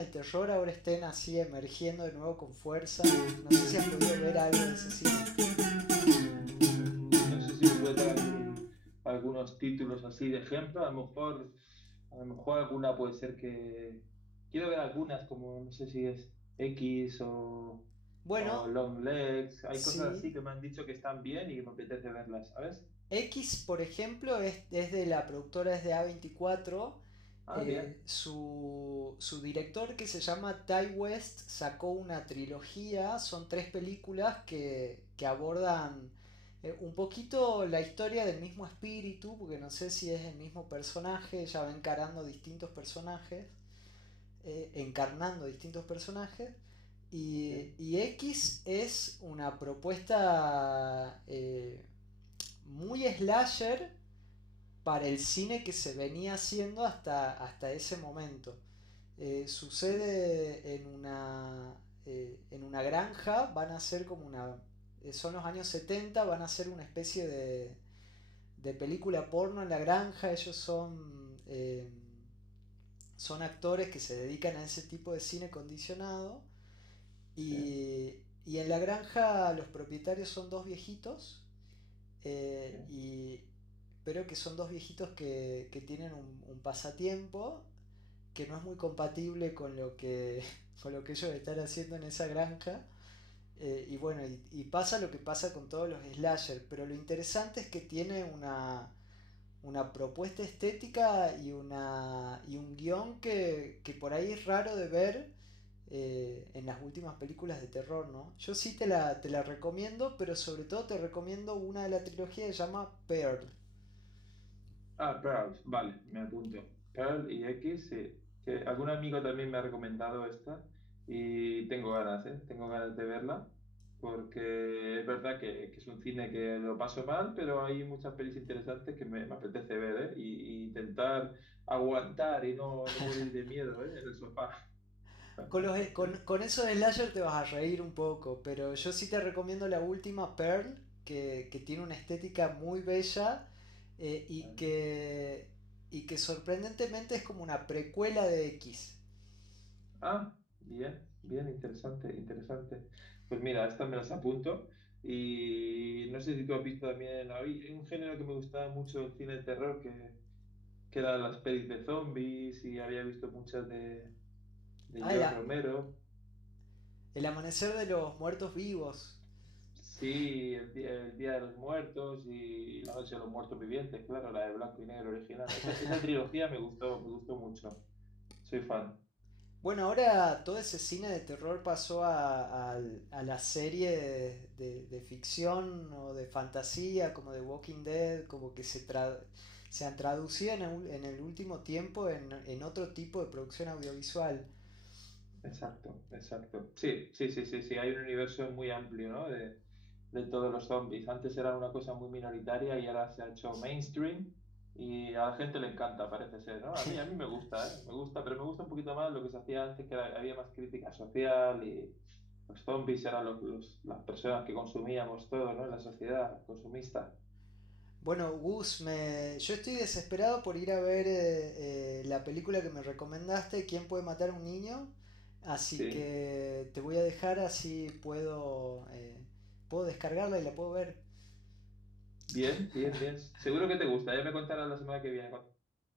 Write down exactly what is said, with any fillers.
El terror ahora estén así emergiendo de nuevo con fuerza. No sé si has podido ver algo de ese cine. No sé si puede dar algún, algunos títulos así de ejemplo. A lo mejor, a lo mejor alguna puede ser que... Quiero ver algunas, como no sé si es X o, bueno, o Long Legs. Hay cosas sí. así que me han dicho que están bien y que me apetece verlas, ¿sabes? X, por ejemplo, es, es de la productora, es de A veinticuatro. Ah, eh, su, su director, que se llama Ty West, sacó una trilogía, son tres películas que, que abordan eh, un poquito la historia del mismo espíritu, porque no sé si es el mismo personaje, ya va encarando distintos personajes, eh, encarnando distintos personajes, y, sí. y X es una propuesta eh, muy slasher para el cine que se venía haciendo hasta, hasta ese momento. Eh, sucede en una, eh, en una granja, van a ser como una... Eh, son los años setenta, van a ser una especie de, de película porno en la granja. Ellos son, eh, son actores que se dedican a ese tipo de cine condicionado. Y, sí. y en la granja los propietarios son dos viejitos. Eh, sí. y pero que son dos viejitos que, que tienen un, un pasatiempo que no es muy compatible con lo que, con lo que ellos están haciendo en esa granja. Eh, y bueno, y, y pasa lo que pasa con todos los slasher, pero lo interesante es que tiene una, una propuesta estética y, una, y un guión que, que por ahí es raro de ver eh, en las últimas películas de terror, ¿no? Yo sí te la, te la recomiendo, pero sobre todo te recomiendo una de la trilogía que se llama Pearl. Ah, Pearl, vale, me apunto. Pearl y X, sí. Que algún amigo también me ha recomendado esta y tengo ganas, ¿eh? Tengo ganas de verla, porque es verdad que, que es un cine que lo paso mal, pero hay muchas pelis interesantes que me, me apetece ver, ¿eh? Y, y intentar aguantar y no, no morir de miedo, ¿eh? En el sofá. Con, los, con, con eso de slasher te vas a reír un poco, pero yo sí te recomiendo la última, Pearl, que, que tiene una estética muy bella eh, y vale. que... y que sorprendentemente es como una precuela de X. Ah, bien, bien, interesante, interesante. Pues mira, estas me las apunto. Y no sé si tú has visto también, hay un género que me gustaba mucho el cine de terror, que, que eran las pelis de zombies, y había visto muchas de, de ah, George Romero. El amanecer de los muertos vivos. Sí, el día, el día de los muertos y la noche de los muertos vivientes, claro, la de blanco y negro original. Esa, esa trilogía me gustó, me gustó mucho. Soy fan. Bueno, ahora todo ese cine de terror pasó a, a, a la serie de, de, de ficción o de fantasía, como The Walking Dead, como que se, tra se han traducido en el, en el último tiempo en, en otro tipo de producción audiovisual. Exacto, exacto. Sí, sí, sí, sí, sí. Hay un universo muy amplio, ¿no? De, de todos los zombies. Antes era una cosa muy minoritaria y ahora se ha hecho mainstream y a la gente le encanta, parece ser, ¿no? A mí, a mí me gusta, ¿eh? Me gusta, pero me gusta un poquito más lo que se hacía antes, que era, había más crítica social y los zombies eran los, los, las personas que consumíamos todo, ¿no? En la sociedad consumista. Bueno, Gus, me... yo estoy desesperado por ir a ver eh, eh, la película que me recomendaste, ¿Quién puede matar a un niño? Así sí. que te voy a dejar, así puedo... Eh, puedo descargarla y la puedo ver. Bien, bien, bien. Seguro que te gusta. Ya me contarás la semana que viene.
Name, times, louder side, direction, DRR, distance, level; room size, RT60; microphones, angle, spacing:
voice 1, 0.0-6.0 18.2-18.6 19.7-20.3 23.1-27.3 27.5-44.1 44.4-46.8 47.1-51.8 52.4-53.9 54.9-58.5 58.8-61.7 62.1-64.6 65.0-68.2 68.6-72.1 73.2-76.4 76.7-77.0 77.4-78.1 78.5-81.4 82.2-83.4 84.1-87.6 88.3-99.2 99.6-105.6 105.9-113.5 132.9-133.3 135.1-140.8 141.1-145.4 145.9-148.9 149.4-149.7 165.0-165.3 167.1-169.1 170.0-170.3 175.5-176.0 179.6-194.4 194.7-195.2 203.5-203.6 206.7-207.1 207.6-207.8 218.0-229.2 229.7-231.3 232.4-233.0, left 2 dB, 25° left, 5 dB, 1.1 m, -37 dB
sound 1, 3.0-8.6, right 1 dB, 40° right, 4.3 m, -29 dB
voice 2, 6.3-8.6 9.0-11.8 12.1-14.0 14.5-16.2 16.6-17.8 18.4-22.8 27.5-27.9 47.5-47.7 59.9-60.0 77.5-77.7 82.7-82.9 115.0-116.7 116.9-118.1 118.5-120.6 121.1-123.4 124.0-131.3 131.7-134.6 135.4-135.5 135.8-136.2 144.4-144.7 150.0-150.3 150.7-154.6 155.0-160.1 160.9-164.1 164.9-165.9 169.8-177.7 178.5-179.0 195.4-199.5 200.1-204.2 204.8-211.9 212.7-217.1 225.8-226.0 232.3-235.4, equal, 5° right, 1 dB, 3.7 m, -39 dB
15.5 x 6.5 x 5.6 m, 0.31 s
head